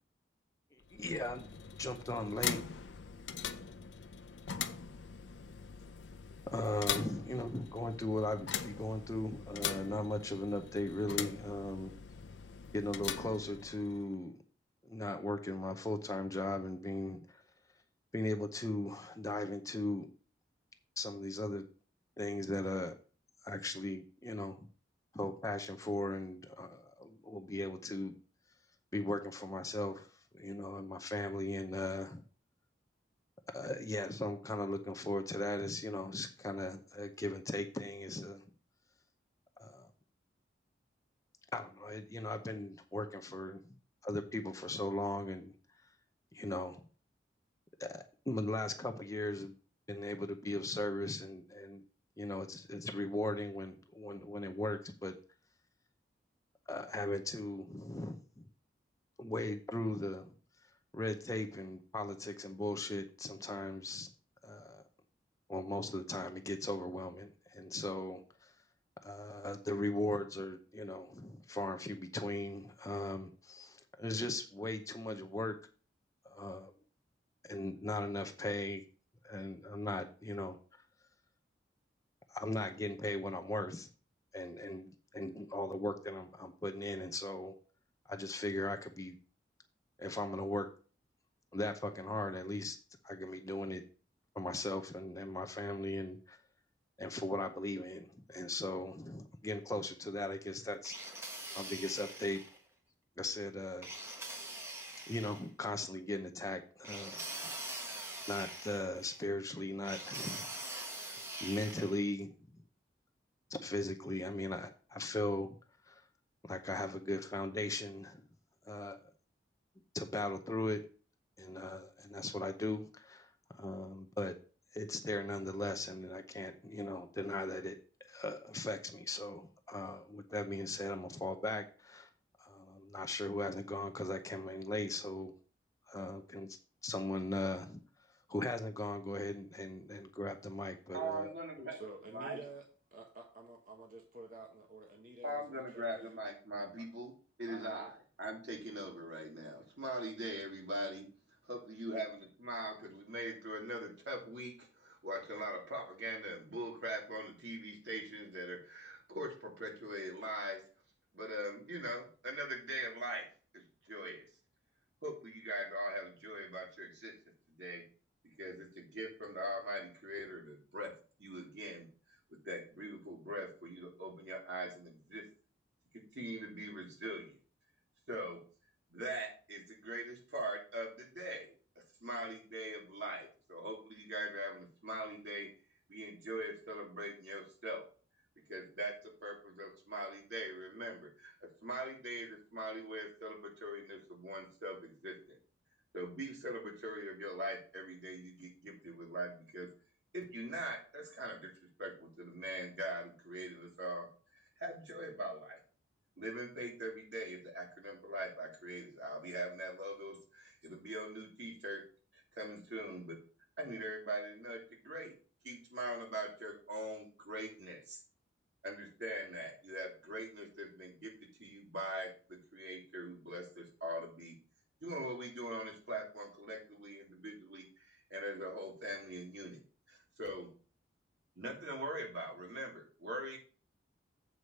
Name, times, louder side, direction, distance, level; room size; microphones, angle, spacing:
voice 1, 0.7-1.5 1.8-2.6 6.5-11.9 12.7-14.4 14.8-17.4 18.1-20.1 21.0-21.7 22.2-22.9 23.4-24.7 25.1-28.2 28.9-32.2 33.5-38.4 39.6-39.9 41.5-43.7 44.0-45.5 46.3-46.8 47.8-49.5 49.9-51.8 52.2-55.2 56.7-58.5 59.2-60.3 60.9-64.1 64.4-64.8 65.5-68.5 69.0-75.6 76.2-76.7 77.4-78.8 79.2-80.6 82.3-83.9 84.3-87.5 88.1-89.2 90.0-90.7 91.5-92.8 93.0-93.8 94.3-96.4 97.0-101.0 101.5-102.4 103.2-103.9 105.1-107.8 108.3-110.5 111.0-112.3 113.5-115.6 115.9-116.0 116.4-118.2 118.6-119.1 119.9-120.8 121.4-124.4 124.7-127.8 128.0-132.1 132.4-135.3 135.9-136.6 136.8-137.8 138.3-141.3, left 1 dB, 20° left, 0.6 m, -38 dB
sound 1, 0.8-14.1, left 8 dB, 80° left, 0.6 m, -42 dB
sound 2, 100.8-102.6 103.8-105.5 106.8-109.2 109.8-112.0, right 1 dB, 15° right, 1.1 m, -44 dB
voice 2, 140.9-141.8 142.1-142.4 145.2-147.1 147.4-147.9 148.2-151.1 151.4-160.6 161.1-164.2 165.0-167.1 167.5-167.8 168.2-170.9 171.2-171.9 172.3-175.3 175.9-177.4 178.1-178.4 178.9-185.5 185.9-187.8 188.5-195.4 195.9-199.7 200.1-201.5 201.8-205.6 206.2-211.8 212.1-213.2 213.6-215.1 215.4-218.0 218.6-224.4 224.8-229.6 229.9-230.5 231.4-233.4, right 1 dB, 75° right, 2.7 m, -42 dB
voice 3, 141.7-142.6 142.9-146.2 147.5-147.9 151.9-152.0, right 3 dB, 45° right, 1.2 m, -51 dB
8.0 x 4.8 x 5.4 m
head